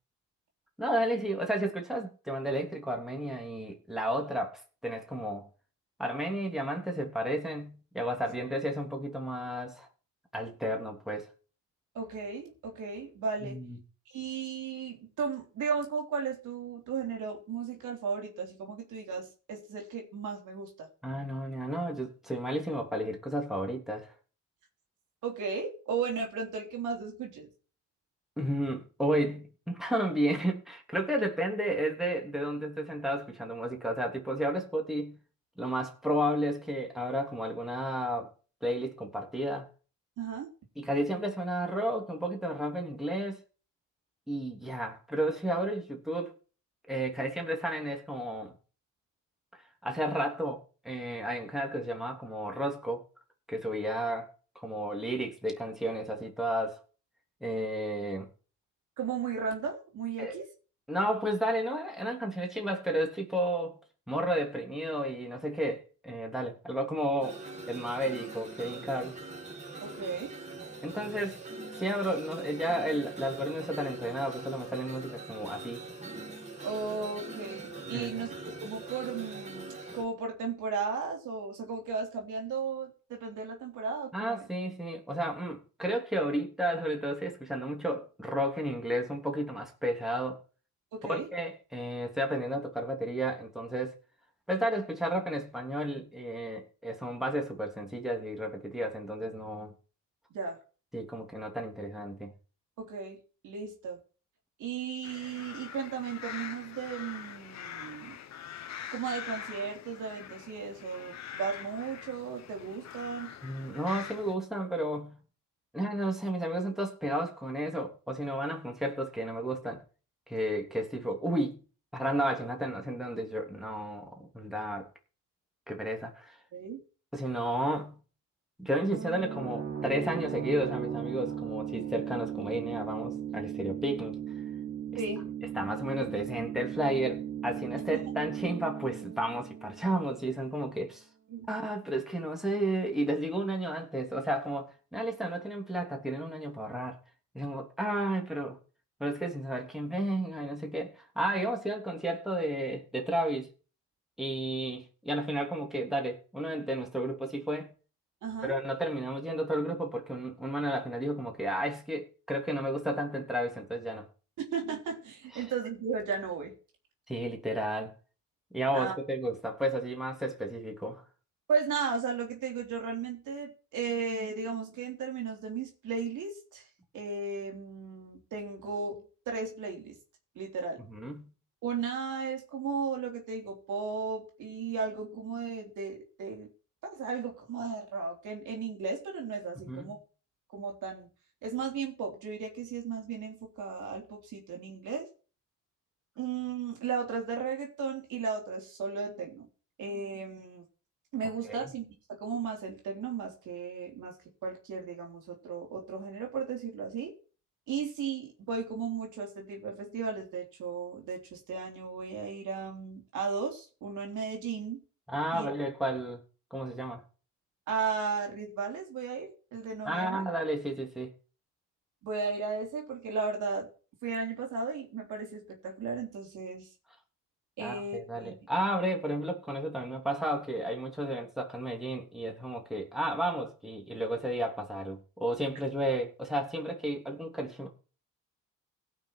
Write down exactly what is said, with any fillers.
No, dale, sí. O sea, si escuchas Diamante Eléctrico, Armenia y la otra, pues, tenés como Armenia y Diamante se parecen y Aguasardientes sí es un poquito más alterno, pues. Ok, ok, vale. Mm. Y tú, digamos, como cuál es tu, tu género musical favorito, así como que tú digas, este es el que más me gusta. Ah, no, no, no, yo soy malísimo para elegir cosas favoritas. Ok, o bueno, de pronto el que más escuches. Ujú, uy, también, creo que depende, es de, de dónde estés sentado escuchando música. O sea, tipo, si abro Spotify, lo más probable es que abra como alguna playlist compartida. Ajá, Y casi siempre suena rock, un poquito de rap en inglés y ya. Pero si abro YouTube, eh, casi siempre salen es como, hace rato eh, hay un canal que se llamaba como Rosco, que subía como lyrics de canciones así todas. eh, como muy random, muy X. No, pues dale, no, eran canciones chimbas, pero es tipo morro deprimido y no sé qué. Eh, dale, algo como el Maverick o Kevin Carl. Ok, Entonces, sí, abro, no, eh, ya el, el algoritmo está tan entrenado que solo me salen música como así. ok. Y no sé, Mm, es como por, mm, como por temporadas, o, o sea, como que vas cambiando, depende de la temporada, o Ah, cómo es. sí, sí. O sea, mm, creo que ahorita, sobre todo, estoy escuchando mucho rock en inglés, un poquito más pesado, Ok, porque eh, estoy aprendiendo a tocar batería. Entonces, pues dale, escuchar rock en español eh, eh, son bases súper sencillas y repetitivas, entonces no. ya. Sí, como que no tan interesante. Ok, listo. Y, y cuéntame en términos de, mm, como de conciertos, de eventos y eso, ¿vas mucho? ¿Te gustan? Mm, No, sí me gustan, pero ah, no sé, mis amigos son todos pegados con eso. O si no van a conciertos que no me gustan, que, que es tipo, uy, parranda vallenata, no sé en dónde yo, no, da, qué pereza. Ok. O si no, yo insistiéndole como tres años seguidos a mis amigos, como si cercanos, como, hey, nea, vamos al Stereo Picnic. Está, Sí, está más o menos decente el flyer, así no esté tan chimpa, pues vamos y parchamos. Y son como que, ah, pero es que no sé. Y les digo un año antes, o sea, como, no, listo, no tienen plata, tienen un año para ahorrar. Y son como, ay, pero, pero es que sin saber quién venga y no sé qué. Ah, íbamos a ir al concierto de, de Travis. Y, y al final, como que, dale, uno de, de nuestro grupo sí fue. Pero ajá, no terminamos yendo todo el grupo porque un, un man a la final dijo como que, ah, es que creo que no me gusta tanto el Travis, entonces ya no. entonces digo, ya no voy. Sí, literal. ¿Y a vos Ah, qué te gusta? Pues así más específico. pues nada, o sea, lo que te digo, yo realmente, eh, digamos que en términos de mis playlists, eh, mm, tengo tres playlists, literal. Ujú. Una es como lo que te digo, pop y algo como de, de, de, pues algo como de rock en, en inglés, pero no es así Ujú. como, como tan, es más bien pop. Yo diría que sí es más bien enfocada al popcito en inglés. Mm, la otra es de reggaetón y la otra es solo de techno. Em, me Ok. gusta, sí me gusta como más el techno, más que, más que cualquier, digamos, otro, otro género, por decirlo así. Y sí, voy como mucho a este tipo de festivales. De hecho, de hecho este año voy a ir a, mm, a dos, uno en Medellín Ah, y vale, ¿cuál? ¿Cómo se llama? a Rizvales voy a ir, el de Ah, noviembre. dale, sí, sí, sí. Voy a ir a ese porque la verdad fui el año pasado y me pareció espectacular. Entonces, Ah, eh, ok, dale. Ah, bre, por ejemplo, con eso también me ha pasado que hay muchos eventos acá en Medellín y es como que, ah, vamos, y, y luego ese día pasaron. O siempre llueve, o sea, siempre que hay algún carisma.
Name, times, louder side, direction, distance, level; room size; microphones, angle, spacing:
voice 1, 0.8-5.5 6.0-9.9 10.3-11.3 13.4-13.8 21.0-24.1 28.4-35.2 35.6-38.3 38.6-39.7 40.8-43.4 44.3-46.3 46.9-48.5 49.8-53.0 53.5-56.8 57.4-58.3 60.2-60.4 60.9-63.8 64.1-69.2 70.8-71.4 71.8-75.8 77.9-78.2 84.1-90.4 91.1-94.0 94.5-99.7 100.9-102.3 113.4-115.2 115.7-119.8 120.3-121.6 121.9-124.9 125.7-126.4 127.1-128.0 128.6-134.2 135.5-141.0 141.5-147.0 147.3-148.6 149.0-153.5 154.2-157.7 158.4-164.1 165.3-165.5 167.1-167.9 168.5-171.0 180.9-181.3 189.6-190.0 201.4-201.7 215.1-216.2 216.5-217.0 219.8-221.1 227.6-237.7, right 1 dB, ahead, 3.0 m, -32 dB
voice 2, 12.0-13.6 14.1-20.9 25.2-27.5 40.2-40.5 59.0-60.4 69.8-70.3 76.6-84.4 90.9-91.3 100.3-100.6 102.8-104.0 104.6-108.2 108.9-113.3 126.5-126.8 135.0-135.3 137.9-138.0 141.3-141.5 158.2-158.5 164.5-166.5 168.7-169.0 171.5-176.6 176.9-180.0 180.4-180.8 181.6-186.5 186.9-190.0 190.5-191.1 191.4-195.1 196.2-199.5 199.8-200.6 201.1-204.2 204.4-207.1 207.7-214.8 215.3-215.5 217.7-220.2 222.0-223.7 224.0-226.7 227.6-228.4, right 5 dB, 80° right, 3.4 m, -35 dB
sound 1, 67.2-80.1, right 3 dB, 25° right, 4.6 m, -43 dB
sound 2, 105.0-114.4, left 9 dB, 60° left, 1.1 m, -44 dB
sound 3, 128.9-140.4, right 9 dB, 60° right, 3.3 m, -37 dB
17.0 x 6.3 x 4.7 m
cardioid pair, 90°, 30 cm